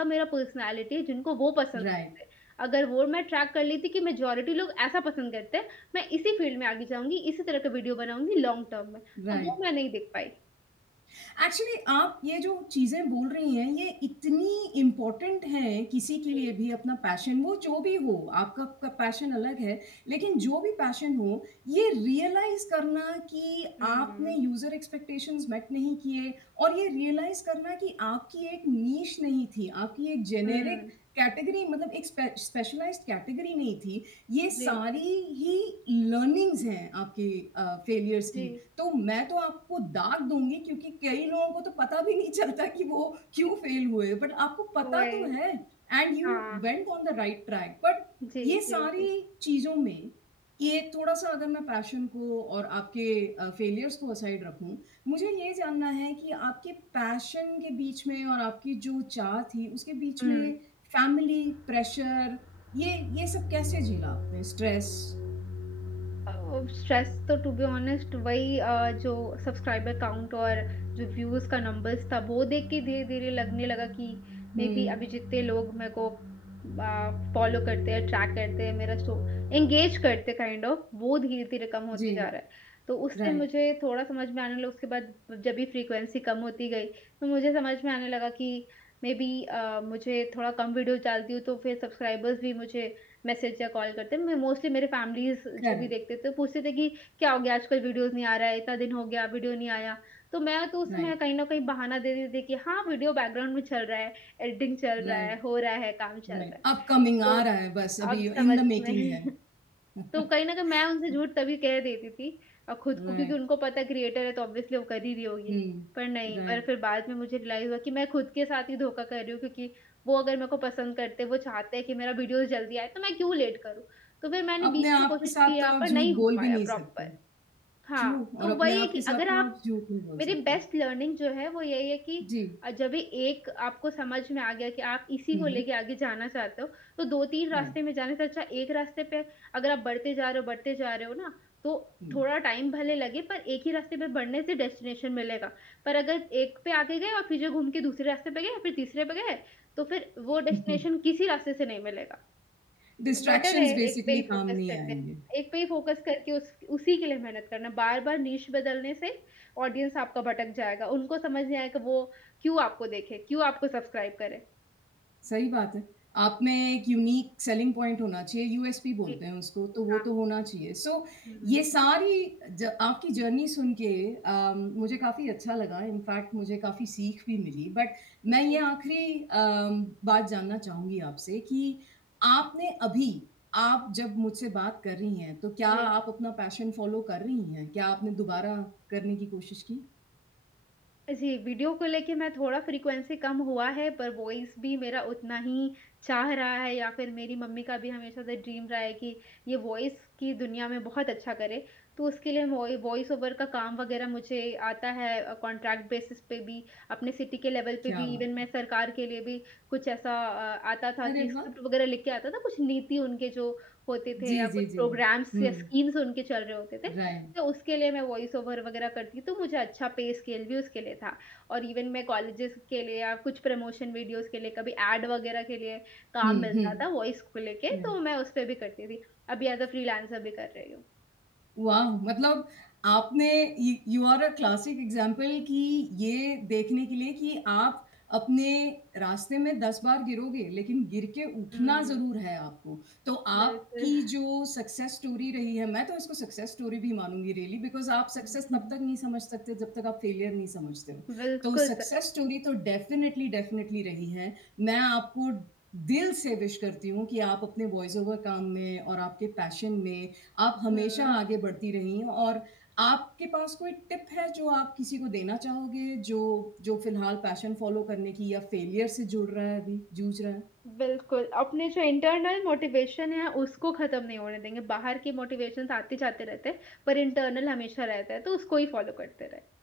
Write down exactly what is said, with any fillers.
मेरा पर्सनैलिटी जिनको वो पसंद राइट करते हैं। अगर वो मैं ट्रैक कर लेती कि मेजॉरिटी लोग ऐसा पसंद करते हैं, मैं इसी फील्ड में आगे जाऊँगी, इसी तरह का वीडियो बनाऊँगी लॉन्ग टर्म में, तो वो राइट मैं नहीं देख पाई। एक्चुअली आप ये जो चीज़ें बोल रही हैं ये इतनी इम्पोर्टेंट है किसी के लिए जी, भी अपना पैशन वो जो भी हो आपका का पैशन अलग है लेकिन जो भी पैशन हो ये रियलाइज करना कि आपने हुँ, यूजर एक्सपेक्टेशंस मेट नहीं किए और ये रियलाइज करना कि आपकी एक नीश नहीं थी आपकी एक जेनेरिक हुँ, कैटेगरी मतलब एक स्पेशलाइज्ड कैटेगरी नहीं थी ये जी, सारी ही लर्निंग्स हैं आपके फेलियर्स की जी, तो मैं तो आपको दाग दूँगी क्योंकि कई लोगों को तो पता भी नहीं चलता कि वो क्यों फेल हुए बट आपको पता तो वही, है एंड यू हाँ, went on the right track but जी, ये जी, सारी जी, चीज़ों में ये थोड़ा-सा अगर मैं पैशन को और आपके अ, फेलियर्स को असाइड रखूँ, मुझे ये जानना है कि आपके पैशन के बीच में और आपकी जो चाह थी उसके बीच में हुँ। फैमिली प्रेशर ये ये सब कैसे झेला आपने? स्ट्रेस? अ, स्ट्रेस तो टू बी ऑनेस्ट वही अ, जो सब्सक्राइबर काउंट और जो व्यूज़ का नंबर्स था वो देख के धीरे-धीरे लगने लगा कि मे बी हुँ, अभी जितने लोग मेरे को अ, फॉलो करते हैं, ट्रैक करते हैं, मेरा शो एंगेज करते काइंड ऑफ वो धीरे-धीरे कम जी, होते जा रहा है। तो उससे राइट, मुझे थोड़ा समझ में आने लगा उसके बाद जब भी फ्रीक्वेंसी कम होती गई, तो मुझे समझ में आने लगा कि मे बी अ, मुझे थोड़ा कम वीडियोज़ डालती हूँ तो फिर सब्सक्राइबर्स भी मुझे मैसेज या कॉल करते हैं। मैं मोस्टली मेरे फैमिलीज़ जो भी करेक्ट, देखते थे पूछते थे कि क्या हो गया आजकल वीडियोज़ नहीं आ रहा है, इतना दिन हो गया वीडियो नहीं आया। तो मैं तो उस समय राइट, कहीं न कहीं बहाना दे देती थी कि हाँ, वीडियो बैकग्राउंड में चल रहा है, एडिटिंग चल रहा है, राइट, हो रहा है, काम चल रहा राइट, है। अपकमिंग आ तो रहा है बस अब अभी इन समझ द मेकिंग है। में तो कहीं न कहीं मैं उनसे झूठ तभी कह देती थी और खुद को क्योंकि राइट, उनको पता है क्रिएटर है तो ऑब्वियसली वो कर ही रही होगी। हुँ, पर नहीं, पर राइट, फिर बाद में मुझे रियलाइज़ हुआ कि मैं खुद के साथ ही धोखा कर रही हूँ क्योंकि वो अगर मेरे को पसंद करते, वो चाहते हैं कि मेरा वीडियोज़ जल्दी आए तो मैं क्यों लेट करूँ? तो फिर मैंने अपने बीच में आप के कोशिश साथ तो किया आप पर झूठ नहीं हो बोल भी पाया नहीं सकते। प्रॉपर। ट्रू हाँ, तो और अपने वही है आप के कि साथ अगर तो आप आप झूठ नहीं बोल मेरी सकते। बेस्ट लर्निंग जो है वो यही है कि जी, अ, जब भी एक आपको समझ में आ गया कि आप इसी को हुँ, लेके आगे जाना चाहते हो, तो दो तीन राइट, रास्ते में जाने से अच्छा एक रास्ते पे अगर आप बढ़ते जा रहे हो, बढ़ते जा रहे हो ना, तो हुँ, थोड़ा टाइम भले लगे पर एक ही रास्ते पे बढ़ने से डेस्टिनेशन मिलेगा। पर अगर एक पे आगे गए और फिर जो घूम के दूसरे रास्ते पे गए, फिर तीसरे पे गए, तो फिर वो डेस्टिनेशन किसी रास्ते से नहीं मिलेगा। तो बेटर है डिस्ट्रैक्शंस एक पे बेसिकली ही काम फ़ोकस नहीं करके आएँगे। एक पे ही फ़ोकस करके उस उसी के लिए मेहनत करना। बार-बार निश बदलने से ऑडियंस आपका भटक जाएगा। उनको समझ नहीं आएगा वो क्यों आपको देखे, क्यों आपको सब्सक्राइब करे। सही बात है। आप में एक यूनिक सेलिंग पॉइंट होना चाहिए, यूएसपी जी, बोलते हैं उसको, तो वो हाँ। तो होना चाहिए। सो हुँ, ये सारी ज आपकी जर्नी सुन के अम, मुझे काफ़ी अच्छा लगा, इनफैक्ट मुझे काफ़ी सीख भी मिली। बट मैं ये जी, आखिरी अम, बात जानना चाहूँगी आपसे कि आपने अभी आप जब मुझसे बात कर रही हैं, तो क्या जी। आप अपना पैशन फ़ॉलो कर रही हैं? क्या आपने दोबारा करने की कोशिश की? जी, वीडियो को लेके मैं थोड़ा फ्रीक्वेंसी कम हुआ है, पर वॉइस भी मेरा उतना ही चाह रहा है या फिर मेरी मम्मी का भी हमेशा से ड्रीम रहा है कि ये वॉइस की दुनिया में बहुत अच्छा करे। तो उसके लिए वॉइ वॉइस ओवर का काम वगैरह मुझे आता है अ, कॉन्ट्रैक्ट बेसिस पे भी, अपने सिटी के लेवल पे क्या भी, बात इवन मैं सरकार के लिए भी कुछ ऐसा अ, आता था अरे कि वाह! स्क्रिप्ट वगैरह लिख के आता था, कुछ नीति उनके जो होते थे जी, या जी, कुछ जी। प्रोग्राम्स या हुँ, स्कीम्स उनके चल रहे होते थे। राइट, तो उसके लिए मैं वॉइस ओवर वगैरह करती हूँ, तो मुझे अच्छा पे स्केल भी उसके लिए था। और इवन मैं कॉलेजेस के लिए या कुछ प्रमोशन वीडियोज़ के लिए, कभी एड वगैरह के लिए काम हुँ, हुँ, मिलता था वॉइस को लेके, तो राइट। मैं उस पे भी करती थी। अभी एज़ अ फ्रीलांसर भी कर रही हूँ। वाह! मतलब आपने you you are a classic example कि ये देखने के लिए कि आप अपने रास्ते में दस बार गिरोगे, लेकिन गिर के उठना हुँ, ज़रूर है आपको। तो बिल्कुल। आपकी जो सक्सेस स्टोरी रही है, मैं तो इसको सक्सेस स्टोरी भी मानूँगी रियली बिकॉज़ आप सक्सेस तब तक नहीं समझ सकते जब तक आप फेलियर नहीं समझते हो। तो बिल्कुल सर। सक्सेस स्टोरी तो डेफ़िनिटली, डेफ़िनिटली रही है। मैं आपको दिल से विश करती हूँ कि आप अपने वॉइस ओवर काम में और आपके पैशन में आप हमेशा हुँ। आगे बढ़ती रहीं और आपके पास कोई टिप है जो आप किसी को देना चाहोगे जो जो फ़िलहाल पैशन फ़ॉलो करने की या फेलियर से जुड़ रहा है अभी, जूझ रहा है? बिल्कुल, अपने जो इंटरनल मोटिवेशन है उसको ख़त्म नहीं होने देंगे। बाहर के मोटिवेशंस आते-जाते रहते हैं, पर इंटरनल हमेशा रहता है, तो उसको ही फ़ॉलो करते रहें।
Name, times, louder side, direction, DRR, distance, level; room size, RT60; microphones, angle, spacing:
voice 1, 0.0-1.8 2.6-9.0 9.3-10.3 16.3-16.5 23.8-24.4 30.4-30.9 34.6-34.8 38.3-38.6 44.8-45.3 46.2-46.6 48.3-49.1 60.2-60.5 66.3-74.2 74.6-76.1 76.6-92.9 93.2-106.6 107.2-107.4 108.0-109.3 110.1-112.3 112.7-115.5 116.0-119.7 120.0-123.8 124.2-125.2 125.5-127.1 127.9-129.4 130.2-132.2 132.6-139.2 139.5-141.3 141.6-141.8 142.1-152.1 153.2-154.2 154.5-154.8 155.3-156.4 156.7-164.4 169.1-169.2 169.9-170.0 171.3-171.6 185.6-185.9 191.1-199.9 200.2-214.5 214.8-216.9 217.3-229.0 229.3-230.8 241.5-242.0 243.3-244.0 248.2-248.7 251.1-251.7 260.7-261.2 270.6-279.4, equal, 10° left, 3 dB, 1.1 m, -31 dB
voice 2, 1.8-2.1 9.2-9.5 11.1-24.8 25.1-30.8 31.2-38.5 38.8-45.6 45.9-48.0 48.4-50.1 50.6-54.8 55.1-60.5 60.9-62.4 62.7-65.1 74.5-75.0 81.9-82.3 83.2-83.4 95.6-95.9 100.9-101.1 105.0-105.3 106.3-109.3 110.0-110.1 113.0-113.3 115.5-115.9 116.3-116.6 124.6-127.1 128.0-130.2 130.5-130.6 132.2-132.6 135.3-135.6 137.5-137.7 142.0-142.2 150.5-150.8 153.0-155.2 165.3-165.9 166.1-181.7 182.2-183.2 183.5-189.8 207.9-208.2 211.0-211.5 214.2-215.0 215.3-215.7 216.9-217.3 226.2-226.8 227.7-227.9 231.6-237.8 238.1-242.8 243.1-243.5 243.8-251.0 251.4-254.3 254.6-255.5 255.7-262.4 262.8-270.4, right 1 dB, 60° right, 5 dB, 2.0 m, -29 dB
sound 1, 61.5-80.2, left 3 dB, 20° right, 2.4 m, -35 dB
11.0 x 5.0 x 5.8 m, 0.35 s
head